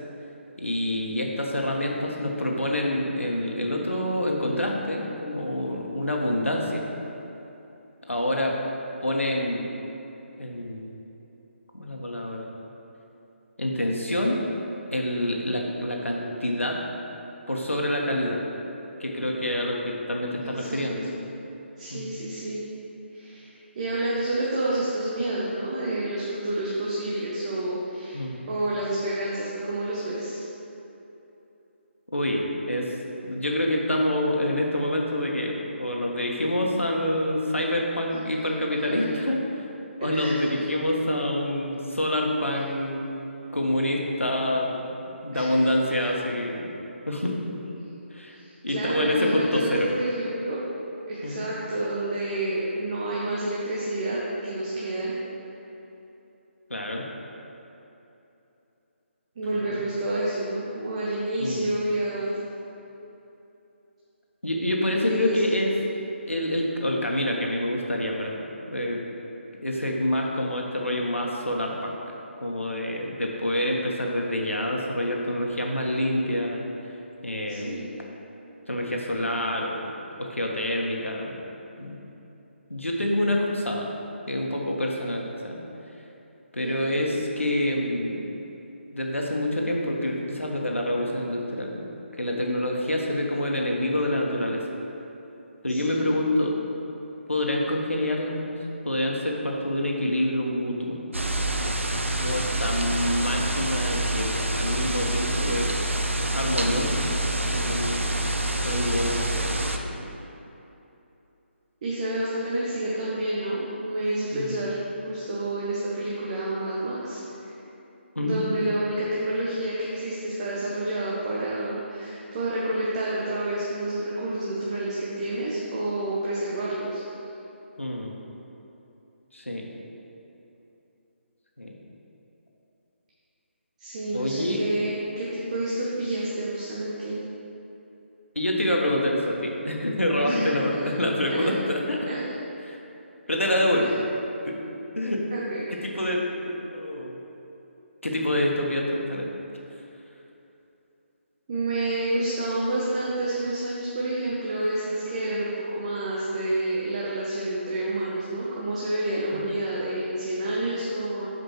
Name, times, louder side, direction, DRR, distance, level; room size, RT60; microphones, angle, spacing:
voice 1, 0.6-6.8 8.1-8.6 9.0-9.6 10.4-10.9 11.7-12.5 13.6-14.4 14.9-16.8 17.5-18.4 19.0-21.1 21.9-22.1 28.1-28.4 32.1-32.4 32.7-33.0 33.3-39.4 40.0-43.0 43.5-44.9 45.2-46.7 47.1-47.6 48.1-48.4 48.6-49.9 51.2-51.4 56.7-57.1 59.7-59.8 61.4-61.6 64.4-65.7 66.3-69.0 69.6-71.9 72.4-76.6 77.2-77.9 78.7-79.9 80.2-81.4 81.8-82.0 82.7-83.9 84.3-85.6 86.5-88.2 88.9-91.8 92.2-94.6 95.6-96.5 97.3-98.6 98.8-101.0 102.2-105.8 106.3-107.2 107.4-108.3 108.6-109.5 109.8-109.9 114.3-114.6 118.1-118.4 127.8-128.1 129.3-129.6 131.6-131.8 134.1-134.6 138.3-142.1 142.6-142.8 143.3-143.9 144.4-144.5 144.9-145.2 145.8-146.2 146.7-147.2 148.0-149.3 159.3-159.4, left 1 dB, 80° left, 0 dB, 1.3 m, -27 dB
voice 2, 20.4-21.2 21.8-22.7 23.1-30.5 38.9-39.2 40.1-40.6 45.3-45.5 48.3-49.7 50.0-50.6 51.1-55.1 59.4-62.4 65.0-65.3 77.5-77.9 86.6-86.9 95.7-96.1 111.8-117.5 118.2-127.0 133.8-137.2 140.2-140.8 141.3-141.4 142.1-142.2 145.3-145.7 151.5-161.2, right 1 dB, 30° right, -6 dB, 1.0 m, -29 dB
sound 1, 101.1-109.8, right 1 dB, 75° right, 0.7 m, -27 dB
12.5 x 5.1 x 3.2 m, 2.9 s
figure-of-eight pair, 145°, 7 cm